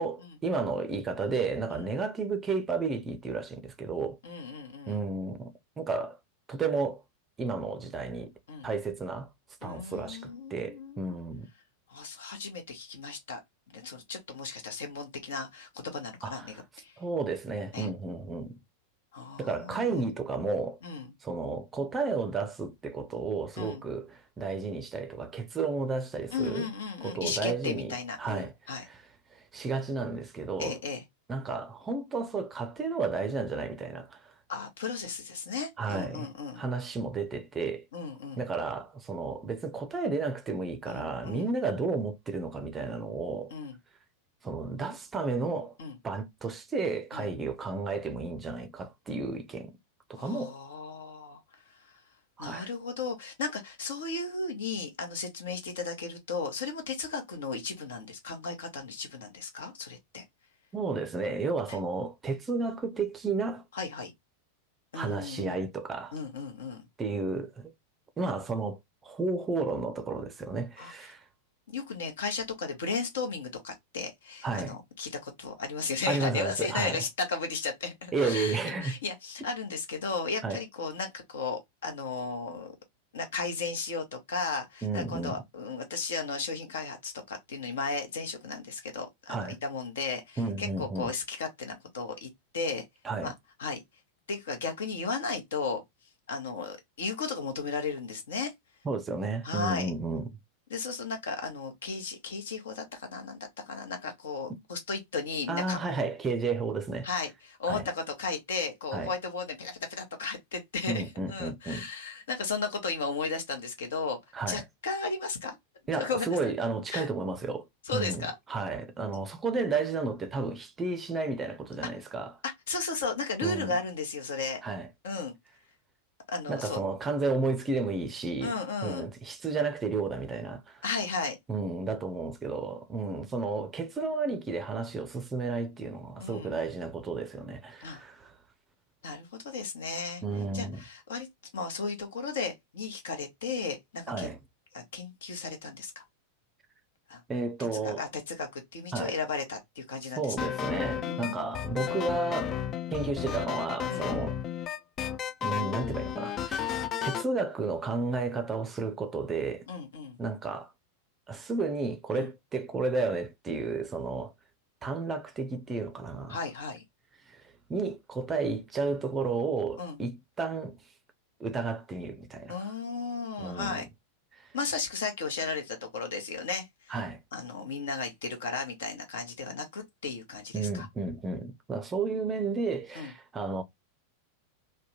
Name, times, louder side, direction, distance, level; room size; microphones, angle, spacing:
voice 1, 0.0-4.2 4.9-6.2 6.5-7.0 7.4-8.3 8.6-9.3 9.6-11.5 16.2-16.5 17.0-18.6 19.4-20.8 21.2-26.7 27.0-28.5 28.8-29.0 29.3-30.8 31.3-34.3 35.8-36.3 36.6-37.8 38.4-43.5 44.4-45.7 46.0-49.7 50.1-50.5 52.4-52.7 60.7-63.6 64.9-66.1 67.0-67.7 68.2-71.2 74.4-74.8 76.1-77.1 78.1-78.9 80.4-80.6 84.8-85.4 89.3-89.6 90.4-91.1 93.0-93.3 98.8-100.3 105.5-107.1 107.7-107.9 108.9-109.1 110.9-111.9 114.3-114.6 115.9-117.7 117.9-122.3 123.4-123.8 124.6-124.9 126.5-128.5 128.8-130.8 131.5-138.3 140.2-140.8 144.1-144.4 147.3-148.0 148.9-149.2 150.2-152.5 152.9-154.4 155.4-156.7 157.0-159.7 160.2-160.7 161.3-164.3 164.8-166.4 167.3-167.4 167.7-170.8 171.4-172.6 173.4-173.9 174.3-174.4 176.9-177.2 180.5-183.6, right 4 dB, 20° right, 0.5 m, -32 dB
voice 2, 4.2-5.0 8.5-8.7 9.6-11.2 11.9-13.4 13.7-17.0 17.7-17.9 19.1-20.0 20.8-21.1 23.6-23.8 26.3-28.8 30.6-31.0 34.5-36.6 37.9-38.4 40.9-41.5 43.5-43.8 45.8-45.9 47.1-47.3 50.2-51.4 52.4-60.2 61.7-61.8 63.7-64.1 64.9-65.6 66.1-66.8 70.8-70.9 71.7-82.7 83.1-92.8 93.2-93.3 93.6-93.8 94.3-95.8 96.3-98.5 99.4-99.9 100.7-105.8 107.0-111.0 111.3-114.2 114.5-115.6 115.9-116.4 116.9-117.1 117.8-118.3 122.4-124.6 125.0-125.3 126.3-126.8 128.4-129.1 130.8-131.4 136.2-136.5 137.8-138.0 139.0-140.2 140.5-141.3 141.5-144.3 144.7-146.0 147.1-147.2 147.7-150.3 151.0-151.5 151.8-152.0 153.9-154.3 159.7-160.2 162.1-162.3 166.3-166.8 169.8-170.0 172.5-173.8 174.5-176.9 177.3-180.9 182.9-183.1, left 4 dB, 60° left, 1.0 m, -35 dB
sound 1, 150.4-157.3, left 9 dB, 30° left, 0.3 m, -33 dB
3.5 x 2.2 x 2.8 m
figure-of-eight pair, 90°, 0 cm